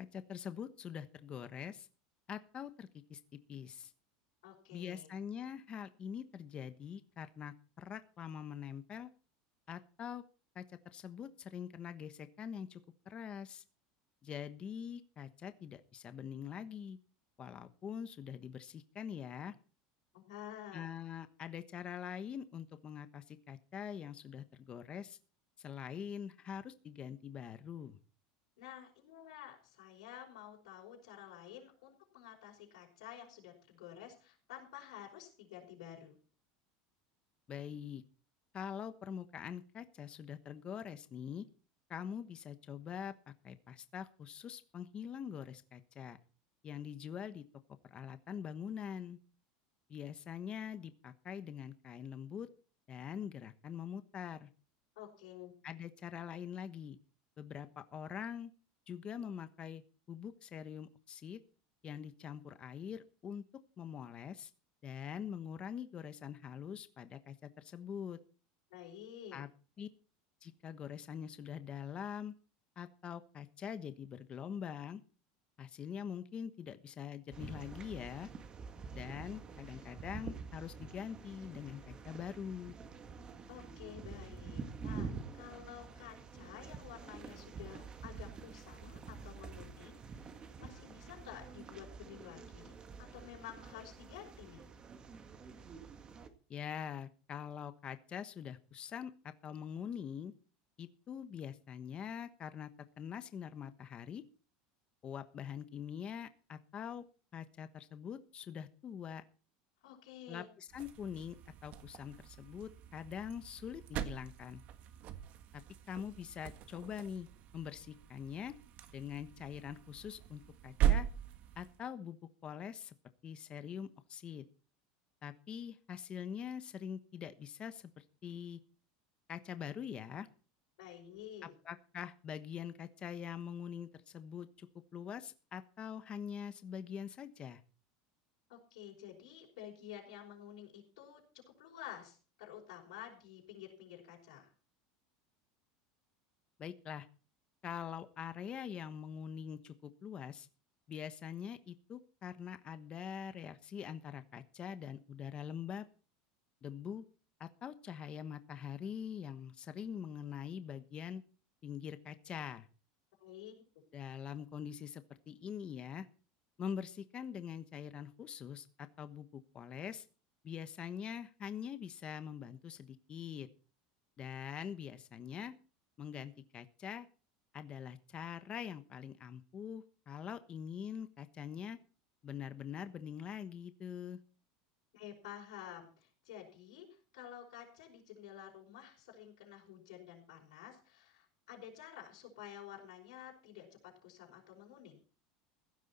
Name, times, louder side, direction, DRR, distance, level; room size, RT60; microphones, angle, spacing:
voice 1, 0.0-1.9 2.3-3.2 3.5-3.9 4.7-9.1 9.7-10.2 10.5-13.6 14.2-17.0 17.4-19.5 20.7-25.2 25.6-28.0 37.5-38.0 38.5-41.5 41.9-46.2 46.6-47.4 47.9-49.2 49.9-52.5 52.9-54.5 55.6-57.0 57.4-58.5 58.9-59.8 60.1-61.4 61.8-63.4 63.8-64.5 64.8-68.2 69.3-69.5 69.8-69.9 70.4-72.3 72.8-75.0 75.6-78.3 78.9-82.8 96.5-100.3 100.8-102.7 103.0-104.2 105.0-107.0 107.3-109.2 110.3-111.4 111.6-114.6 115.9-117.3 117.5-118.6 118.9-121.1 121.6-122.9 123.2-124.4 125.2-128.6 129.3-130.3 131.4-137.6 146.6-147.1 147.6-150.5 150.9-155.8 156.6-157.0 157.4-161.2 161.6-162.7 163.9-166.1 166.6-170.0 170.4-173.5 174.2-175.5 176.0-177.1 177.5-181.8 182.2-184.2, left 8 dB, 30° left, 11 dB, 1.2 m, -44 dB
voice 2, 4.4-5.1 20.1-21.0 28.6-36.2 55.0-55.5 68.7-69.4 83.5-94.6 109.8-110.5 130.8-131.5 138.5-141.2 141.6-144.5 163.2-163.6 184.9-195.0, left 11 dB, 90° left, -2 dB, 5.2 m, -51 dB
sound 1, 77.3-96.3, right 5 dB, 25° right, 1.8 m, -48 dB
sound 2, 110.7-121.8, right 10 dB, 45° right, 1.6 m, -39 dB
16.0 x 12.0 x 4.3 m, 0.38 s
supercardioid pair, 145°, 4 cm